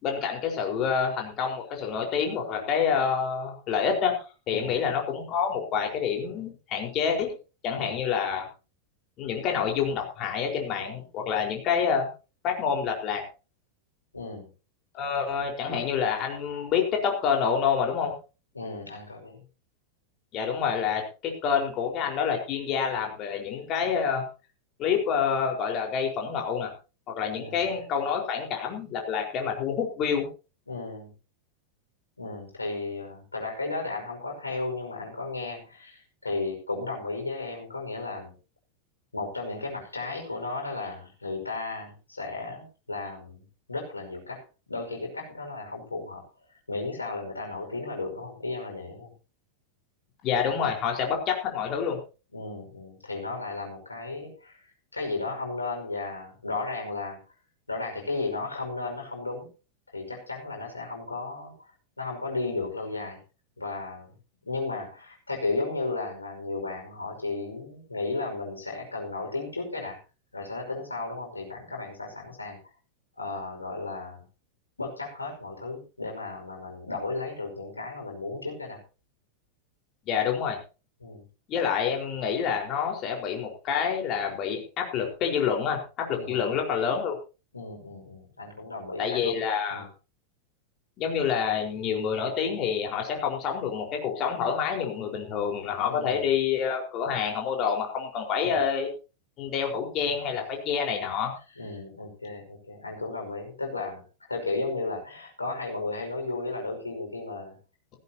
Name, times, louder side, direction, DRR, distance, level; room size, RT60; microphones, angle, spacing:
voice 1, 0.0-4.1 4.5-7.3 7.6-8.5 9.2-12.1 12.4-13.2 14.9-18.1 20.3-24.2 24.8-26.7 27.1-30.3 50.2-52.0 80.1-80.6 81.5-87.2 89.0-89.9 91.0-98.9 99.4-101.3, left 7 dB, 35° left, 2 dB, 4.6 m, -27 dB
voice 2, 14.1-14.5 18.5-19.4 27.3-27.6 30.7-31.1 32.2-38.4 39.1-46.2 46.7-49.1 52.3-54.6 54.9-57.2 57.7-59.5 59.9-61.5 62.0-63.2 63.6-64.2 64.5-70.0 70.3-72.6 73.2-74.2 74.8-78.8 81.0-81.3 86.2-86.6 87.5-89.9 95.9-96.2 98.4-98.6 101.6-107.6, left 3 dB, 80° left, 2 dB, 5.3 m, -34 dB
16.0 x 16.0 x 2.9 m, 0.33 s
figure-of-eight pair, 90°, 0 cm